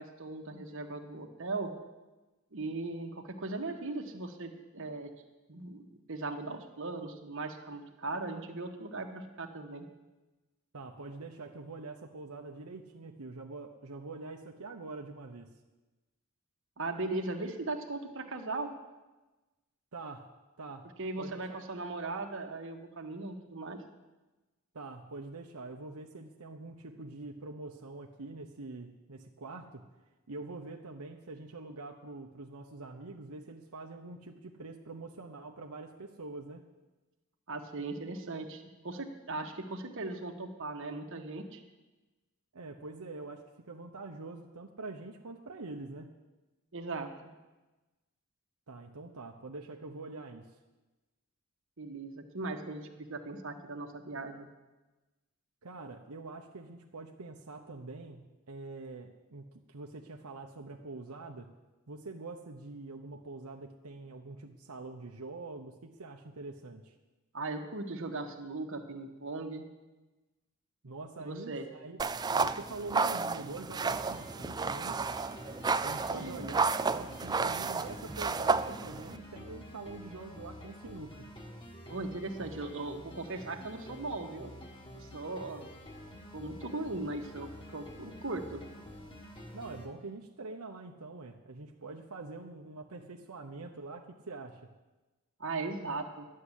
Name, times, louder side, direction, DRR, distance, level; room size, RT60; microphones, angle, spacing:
voice 1, 0.0-1.7 2.5-5.1 5.5-9.9 16.8-18.7 21.0-23.8 37.5-41.6 46.7-47.1 51.8-54.5 67.3-69.6 71.2-71.7 76.1-76.5 81.9-84.5 84.9-85.7 86.3-88.6 95.4-96.3, right 2 dB, 60° right, 4 dB, 1.4 m, -38 dB
voice 2, 10.7-15.5 19.9-20.3 20.6-20.9 21.2-21.6 24.7-29.9 30.3-36.6 42.5-46.1 48.7-50.5 55.6-61.5 61.9-66.9 70.8-72.0 72.3-75.0 75.8-81.3 89.5-94.6, right 3 dB, 85° right, 2 dB, 0.9 m, -45 dB
sound 1, 72.0-79.2, right 4 dB, 20° right, 0.3 m, -32 dB
sound 2, 73.9-89.9, left 1 dB, 25° left, 1.6 m, -49 dB
11.5 x 7.6 x 10.0 m, 1.1 s
head